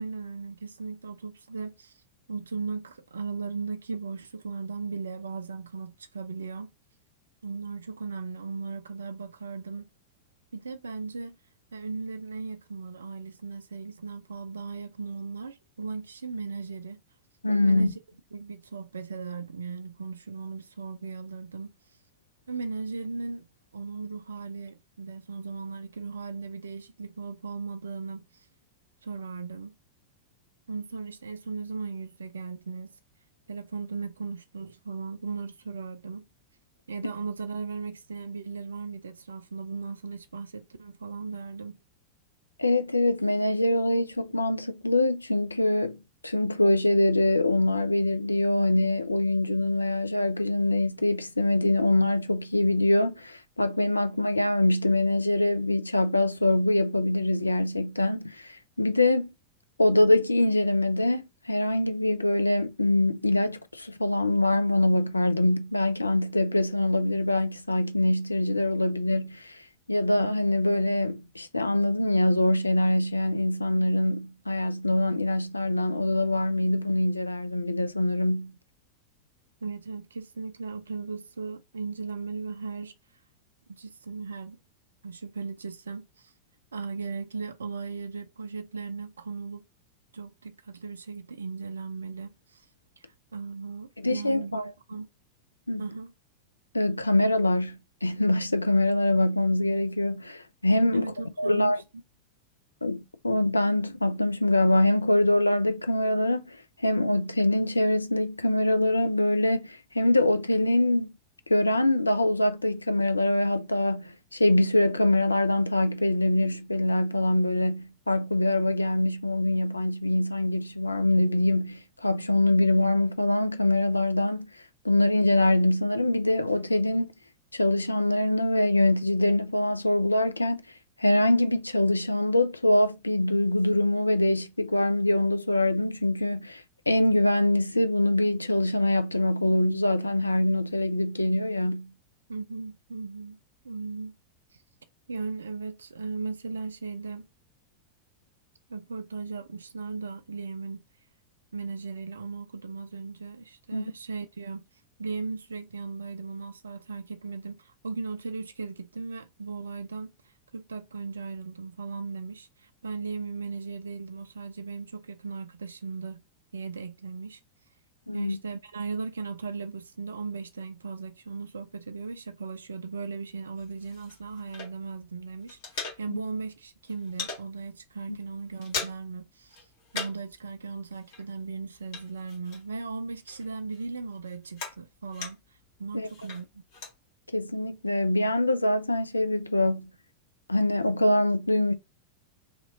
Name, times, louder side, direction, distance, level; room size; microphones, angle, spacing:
voice 1, 0.0-2.0 2.3-6.7 7.4-9.9 10.5-11.4 11.7-17.0 17.6-17.9 18.3-21.7 22.5-23.5 23.7-28.5 29.0-29.7 30.7-32.9 33.5-36.2 36.9-41.8 79.6-82.9 83.7-84.6 85.0-86.3 86.7-89.6 90.1-92.6 93.0-93.1 93.3-95.1 95.8-96.1 100.9-101.8 142.3-143.4 143.6-144.1 145.1-147.3 148.7-150.8 151.5-154.6 155.0-160.1 160.5-166.2 166.5-167.4 168.1-179.6 179.9-185.4 185.8-186.6, right 4 dB, 70° right, 0.4 m, -37 dB
voice 2, 17.4-17.9 42.6-58.5 58.8-59.3 59.8-69.6 69.9-78.5 94.0-94.7 95.7-95.8 96.7-101.1 101.4-101.8 102.8-106.6 106.8-111.1 111.5-124.5 124.8-127.1 127.5-130.6 131.0-141.9 153.7-153.9 168.1-168.4 176.1-176.2 185.9-186.1 187.3-189.9 190.5-191.7, left 1 dB, 80° left, 0.4 m, -24 dB
sound 1, 173.6-175.0 175.3-176.4 176.7-177.5 177.9-178.0 178.3-179.2 179.5-180.3 180.6-182.9 183.3-185.6 186.1-187.0, left 4 dB, 50° left, 1.6 m, -39 dB
3.0 x 2.9 x 3.8 m
figure-of-eight pair, 90°, 0 cm